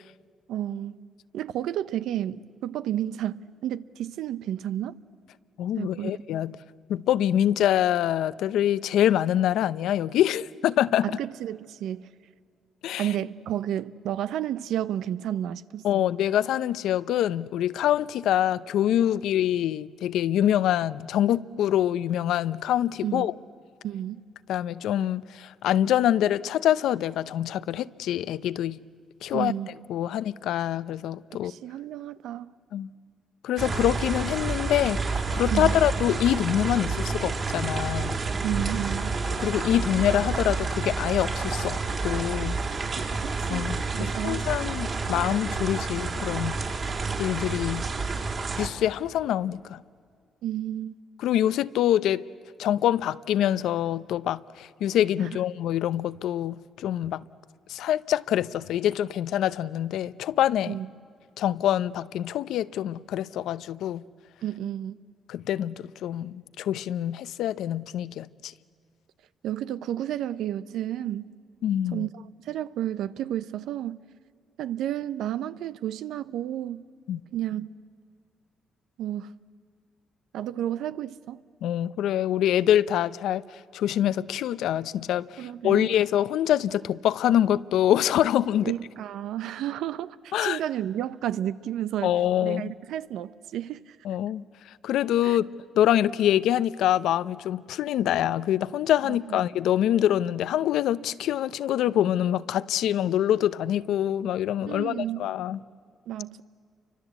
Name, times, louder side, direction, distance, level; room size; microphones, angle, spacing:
voice 1, 0.5-1.0 1.3-5.0 5.8-6.2 11.0-12.1 13.0-16.1 23.0-23.3 23.8-24.2 29.3-29.7 31.4-32.5 35.5-35.8 38.4-39.2 42.9-43.1 43.5-44.4 50.4-50.9 60.7-60.9 64.4-65.0 69.4-71.3 71.9-74.0 74.6-76.8 77.3-77.7 79.0-79.3 80.3-81.4 85.4-85.9 88.6-92.2 92.4-94.0 95.2-95.4 99.1-99.4 104.7-105.3 106.1-106.4, right 11 dB, 80° right, 0.8 m, -31 dB
voice 2, 5.6-6.6 6.9-11.1 12.8-13.1 15.8-23.3 24.5-28.8 29.2-29.5 29.9-31.5 32.7-32.9 33.4-38.2 39.4-42.6 43.5-46.6 47.2-47.9 48.6-49.8 51.2-52.2 52.6-57.2 57.7-60.8 61.4-64.0 65.3-68.5 71.6-72.1 77.1-77.2 81.6-83.4 83.7-88.7 90.3-90.6 92.0-92.7 94.0-94.4 94.8-95.5 95.8-105.6, left 11 dB, 80° left, 0.6 m, -25 dB
sound 1, 33.6-48.7, right 4 dB, 45° right, 3.9 m, -29 dB
29.5 x 24.5 x 8.2 m
cardioid pair, 90°, 0 cm